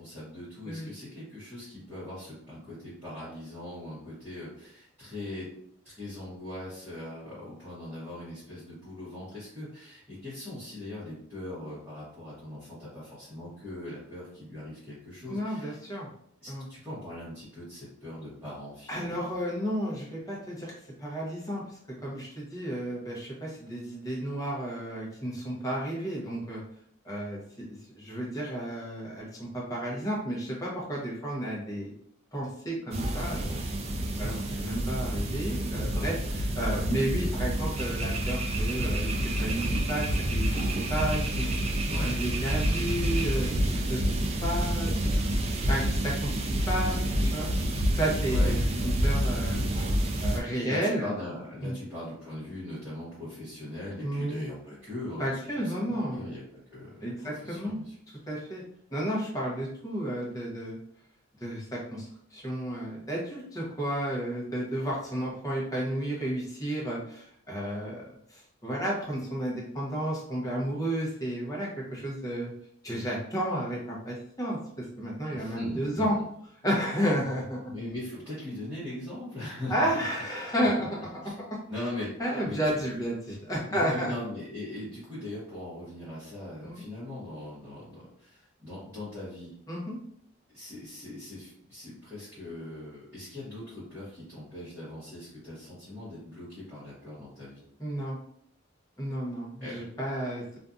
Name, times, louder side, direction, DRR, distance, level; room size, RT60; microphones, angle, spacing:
voice 1, 0.0-5.5 5.8-15.8 16.4-19.3 41.8-42.2 48.3-48.6 50.7-57.9 75.3-76.1 77.7-79.9 81.2-81.3 81.7-82.1 82.4-82.9 83.7-89.5 90.5-97.6 99.6-99.8, left 1 dB, 10° right, -13 dB, 1.0 m, -40 dB
voice 2, 15.3-16.1 16.5-16.7 18.9-20.7 21.0-26.6 27.0-31.9 32.3-33.6 34.2-40.1 40.3-40.5 40.9-41.5 42.0-44.9 45.7-46.3 46.7-47.5 47.9-49.6 50.2-51.1 51.6-51.8 54.0-54.5 55.2-56.3 57.0-57.8 58.1-58.6 58.9-60.8 61.4-72.5 72.8-76.1 76.6-77.6 79.7-80.9 82.2-84.1 86.6-86.8 89.7-90.0 97.8-98.2 99.0-100.6, right 1 dB, 15° left, -4 dB, 0.8 m, -32 dB
sound 1, 32.9-50.4, right 1 dB, 30° right, 0.3 m, -28 dB
2.6 x 2.4 x 2.4 m, 0.67 s
head